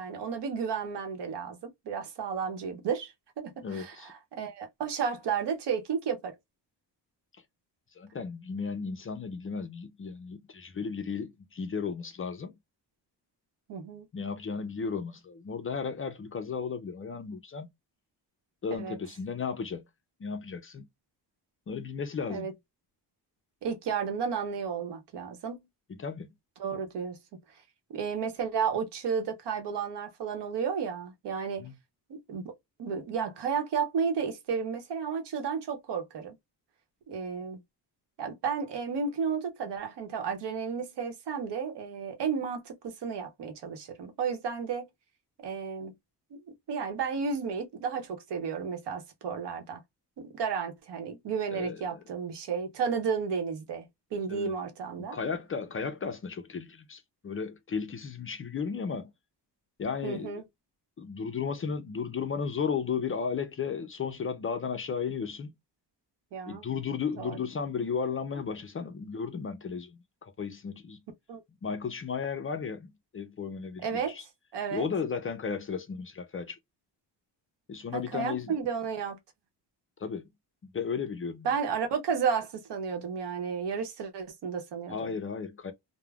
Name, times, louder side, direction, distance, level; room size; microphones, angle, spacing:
voice 1, 0.0-6.4 13.7-14.1 18.8-19.0 22.3-22.5 23.6-25.6 26.6-27.2 27.9-31.7 32.1-32.5 32.8-36.4 37.1-37.6 38.2-44.9 45.4-45.9 46.3-46.4 46.7-49.8 50.2-55.2 60.0-60.4 66.3-66.6 67.2-67.4 71.3-71.4 73.8-74.2 74.5-74.9 77.9-79.2 81.4-85.1, right 6 dB, 75° right, 0.9 m, -32 dB
voice 2, 3.6-4.1 8.0-12.5 14.1-17.7 18.6-19.8 20.2-20.8 21.7-22.5 26.0-26.3 31.6-31.8 51.5-52.0 54.3-54.6 55.0-59.1 59.8-60.3 61.0-65.5 66.5-71.0 71.6-74.2 74.7-76.6 77.7-78.6 80.0-80.3 80.6-81.5 84.9-85.7, left 6 dB, 30° left, 0.4 m, -34 dB
3.2 x 2.1 x 2.3 m
wide cardioid pair, 140°, 42 cm